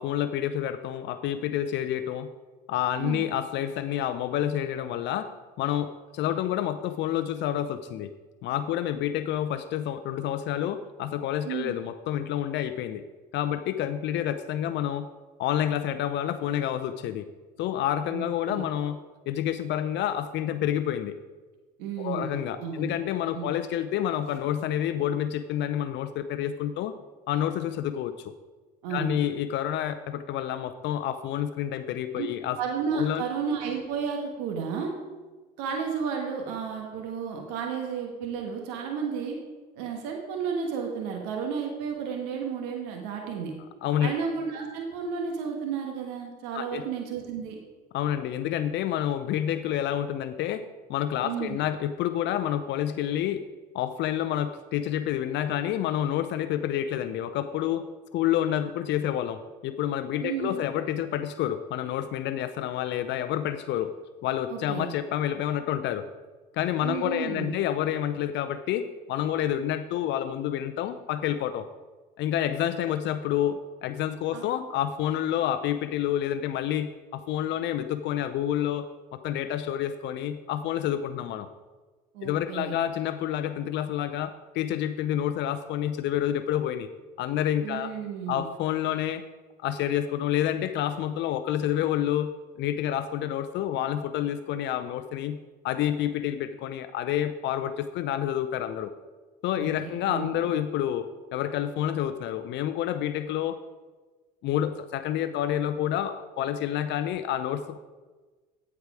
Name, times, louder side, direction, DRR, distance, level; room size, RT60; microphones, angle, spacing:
voice 1, 0.0-2.3 2.7-5.3 5.6-8.1 8.4-13.0 13.3-15.1 15.4-17.3 17.6-19.0 19.3-21.1 22.0-26.9 27.3-28.3 28.9-32.6 32.9-33.2 43.8-44.1 46.5-46.8 47.9-50.6 50.9-53.4 53.7-63.9 64.2-66.1 66.5-71.7 72.2-81.5 82.2-86.9 87.2-87.9 88.3-89.3 89.6-95.4 95.6-98.9 99.4-103.6 104.4-107.8, left 11 dB, 60° left, 11 dB, 0.6 m, -29 dB
voice 2, 18.1-18.7 21.8-22.9 23.3-23.5 28.8-29.2 32.1-32.3 32.6-34.9 35.6-39.4 39.7-43.5 44.0-47.6 51.2-51.6 60.2-60.6 64.5-64.9 66.8-67.6 74.3-74.4 82.1-82.9 87.6-88.5 99.6-100.5, right 6 dB, 75° right, 2 dB, 1.4 m, -32 dB
14.0 x 4.8 x 4.9 m, 1.3 s
hypercardioid pair, 70°, 21 cm